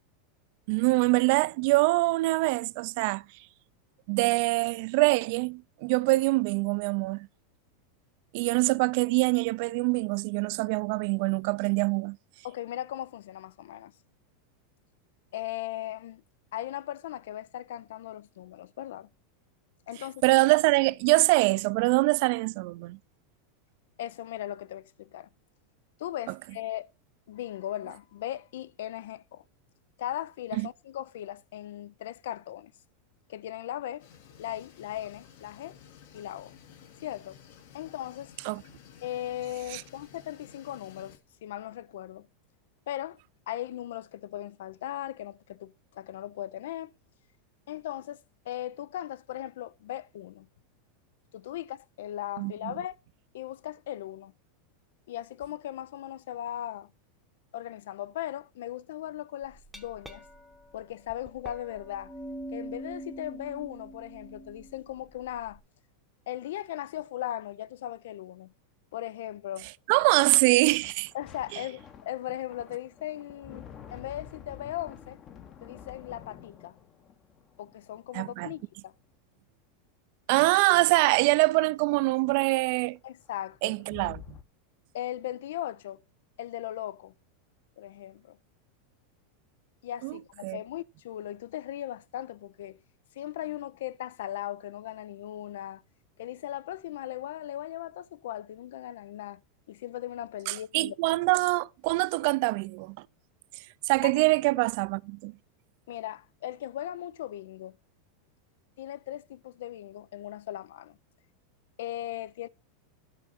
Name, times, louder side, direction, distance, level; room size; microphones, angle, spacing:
voice 1, 0.7-3.2 4.1-7.3 8.3-12.2 20.2-23.0 30.6-30.7 38.4-38.6 39.7-39.8 52.4-52.5 69.9-71.1 71.5-71.6 78.1-78.5 80.3-83.0 83.6-84.2 90.0-90.6 100.5-103.0 103.8-105.3, right 23 dB, 50° right, 0.4 m, -24 dB
voice 2, 12.4-13.9 15.3-16.2 16.5-19.1 19.9-20.2 24.0-25.3 26.0-26.9 27.3-29.4 30.0-32.7 33.3-34.1 34.4-35.8 36.1-36.5 37.0-37.4 37.7-38.3 39.0-42.3 42.9-43.2 43.5-46.9 47.7-50.5 51.3-52.9 53.3-54.3 55.1-56.9 57.5-60.2 60.7-62.1 62.5-65.6 66.3-68.5 68.9-69.7 71.1-75.2 75.6-76.7 77.6-78.9 83.0-83.8 84.9-86.0 86.4-87.1 87.8-88.4 89.8-92.8 93.2-95.8 96.2-99.4 99.7-100.9 104.0-104.1 105.9-107.8 108.8-111.0 111.8-112.5, left 12 dB, 80° left, 0.4 m, -38 dB
sound 1, 34.0-41.2, left 8 dB, 60° left, 1.3 m, -53 dB
Glass, 59.4-65.6, right 1 dB, ahead, 0.8 m, -44 dB
sound 2, 70.8-78.7 83.0-83.1 83.2-84.4, left 8 dB, 30° left, 0.8 m, -49 dB
11.5 x 5.8 x 4.2 m
supercardioid pair, 160°, 0 cm